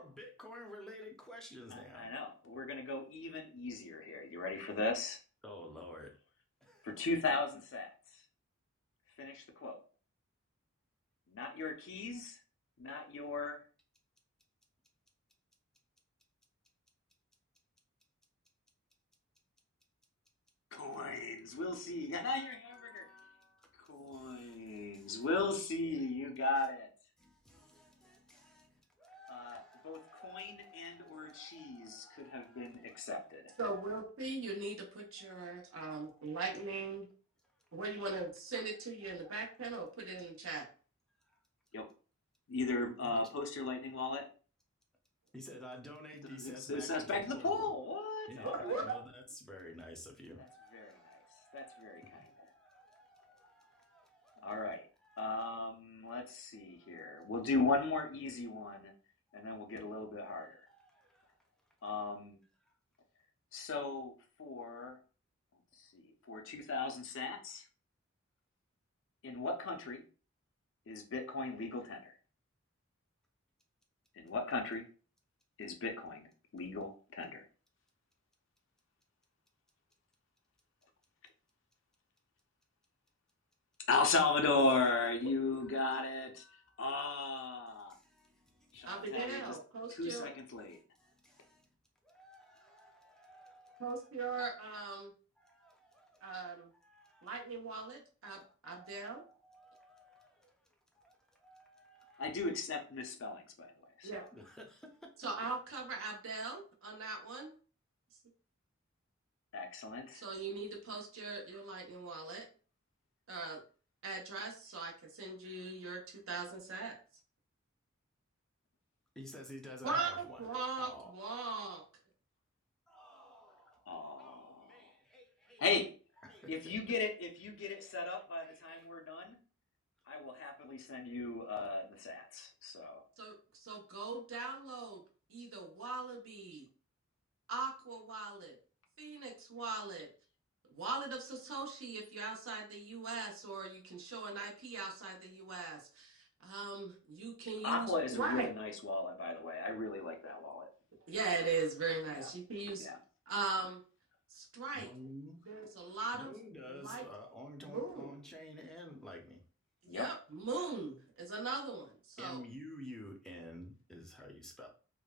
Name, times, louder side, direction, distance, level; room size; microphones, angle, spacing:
voice 1, 0.0-2.1 5.4-6.1 6.6-6.9 22.1-23.7 24.0-25.3 27.2-33.1 33.5-33.7 35.2-36.5 39.2-39.3 41.3-41.4 43.0-43.2 45.3-47.7 48.3-48.5 48.8-54.6 55.0-55.5 56.6-57.5 58.5-58.6 59.4-59.5 60.7-61.3 62.6-62.7 85.6-85.8 86.4-86.8 87.9-89.0 90.7-91.7 92.0-94.1 94.3-94.4 95.4-96.5 96.8-97.3 98.2-100.6 100.9-102.5 104.3-105.3 119.2-120.5 120.7-121.1 122.9-123.9 124.2-125.6 126.2-126.8 127.6-128.9 154.7-155.4 156.1-159.4 162.2-164.7, left 1 dB, 5° left, 0.5 m, -53 dB
voice 2, 1.7-5.2 6.8-7.9 9.2-9.8 11.3-12.4 12.8-13.6 20.7-23.0 23.8-26.9 29.3-33.5 41.7-41.9 42.5-44.3 46.3-48.8 50.7-51.2 51.5-52.3 54.4-54.8 55.2-58.9 59.3-60.6 61.8-62.4 63.5-64.1 64.4-65.0 65.9-67.6 69.2-70.0 70.9-72.1 74.1-74.8 75.6-76.3 76.5-77.4 83.9-86.4 86.8-87.9 88.7-89.4 89.9-90.8 102.2-103.7 104.0-104.2 109.5-110.2 123.9-124.9 125.6-125.9 126.5-129.4 130.1-133.0 147.6-150.7 152.1-152.3 152.8-153.0 159.9-160.1, left 3 dB, 65° left, 0.5 m, -37 dB
voice 3, 33.6-37.1 37.7-40.6 48.6-49.0 88.8-90.3 93.8-95.1 96.2-96.7 97.2-99.2 104.0-104.2 105.2-107.5 110.1-112.4 113.3-113.6 114.0-116.9 119.8-121.8 133.2-135.0 135.3-136.7 137.5-138.6 139.0-140.1 140.7-148.5 151.0-152.9 153.3-153.8 154.3-154.9 155.5-156.3 156.7-157.0 157.6-158.1 159.8-162.4, right 4 dB, 80° right, 0.8 m, -40 dB
3.3 x 2.1 x 2.3 m
head